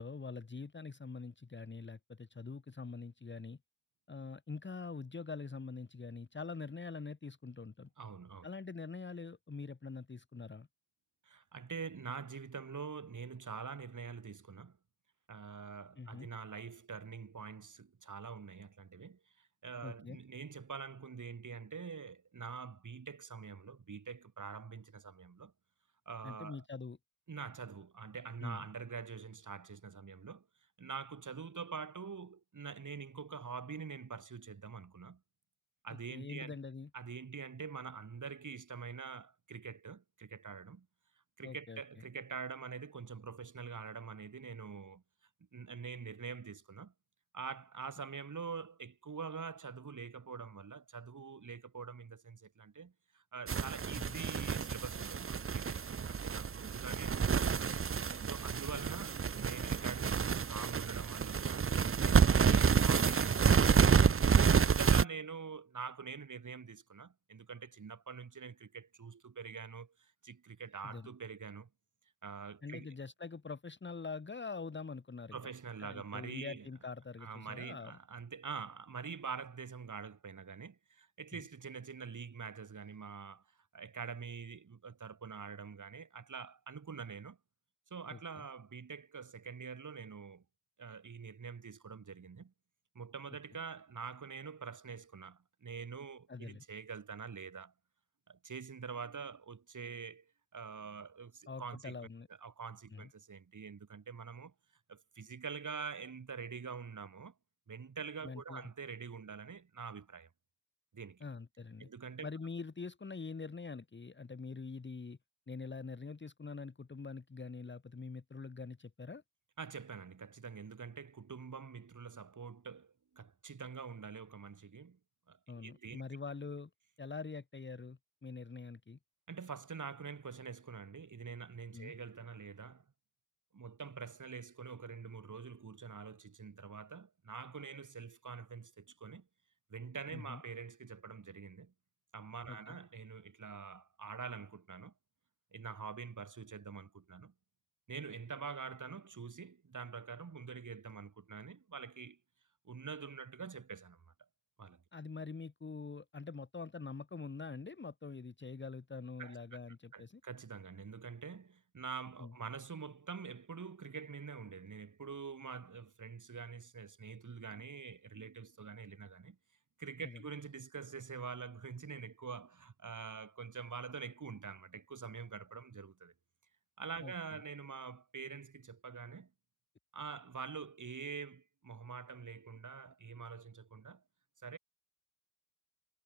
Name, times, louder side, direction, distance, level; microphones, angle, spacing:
voice 1, 0.0-3.6 4.1-7.9 8.4-10.7 16.0-16.3 19.8-20.2 26.2-27.0 28.4-28.6 35.9-36.9 41.4-41.8 54.0-54.2 70.8-71.1 72.6-75.3 75.8-78.0 81.3-81.4 88.1-88.4 96.3-96.6 101.5-102.3 102.9-103.1 108.2-108.6 111.2-111.9 112.2-115.2 115.5-119.2 125.5-126.7 127.0-129.0 131.7-131.9 140.1-140.4 142.5-142.8 154.9-160.2 162.2-162.3 170.0-170.2 177.0-177.1, left 4 dB, 40° left, 1.1 m, -45 dB
voice 2, 8.0-8.5 11.2-14.8 15.3-25.5 26.1-26.6 27.3-30.5 30.8-35.2 35.8-36.6 36.9-40.9 41.4-45.0 45.5-46.9 47.3-57.8 58.2-61.7 62.0-71.7 72.2-72.9 75.3-76.7 77.2-83.4 83.7-87.4 87.9-90.4 90.8-92.5 92.9-97.7 98.3-102.0 102.4-104.5 104.9-107.3 107.7-110.3 110.9-111.2 111.8-112.3 119.6-125.0 125.3-126.0 129.3-132.8 133.5-139.3 139.7-141.7 142.1-144.9 145.5-147.3 147.9-152.2 152.6-154.0 154.6-154.8 159.2-159.4 159.9-169.4 169.8-176.1 176.8-179.3 179.9-184.0 184.4-184.6, right 6 dB, 80° right, 2.4 m, -45 dB
sound 1, 53.5-65.0, right 6 dB, 45° right, 0.6 m, -29 dB
wide cardioid pair, 85°, 30 cm